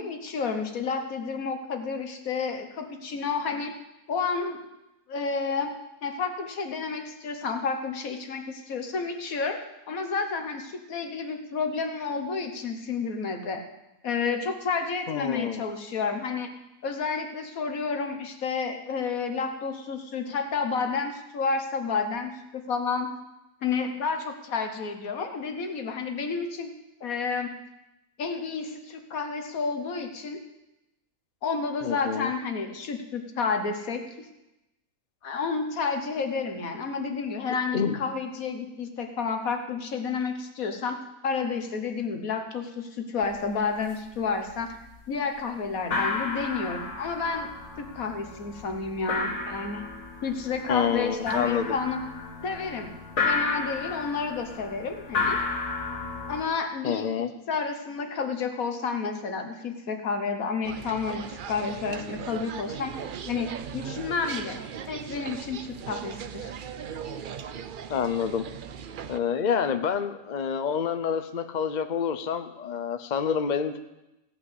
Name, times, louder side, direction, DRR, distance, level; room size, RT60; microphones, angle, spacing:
voice 1, 0.0-3.7 4.1-4.6 5.1-5.7 6.0-13.6 14.0-16.5 16.8-23.1 23.6-26.7 27.0-27.5 28.2-30.4 31.4-34.3 35.2-41.0 41.2-44.8 45.1-47.5 47.8-49.8 50.2-52.0 52.4-52.9 53.3-55.4 56.3-57.1 57.5-62.9 63.3-66.5, left 5 dB, 65° left, 5 dB, 1.7 m, -30 dB
voice 2, 15.1-15.6 31.8-32.3 37.5-38.0 50.7-51.8 56.8-57.3 67.9-68.5 69.1-73.8, left 7 dB, 45° left, 9 dB, 0.6 m, -28 dB
sound 1, 43.2-43.4 43.6-44.2 44.5-45.1 45.4-45.5 45.8-56.4, left 4 dB, 90° left, 2.7 m, -32 dB
sound 2, 60.6-69.2, right 7 dB, 80° right, 0.4 m, -38 dB
16.5 x 5.7 x 8.1 m, 0.94 s
omnidirectional pair, 1.6 m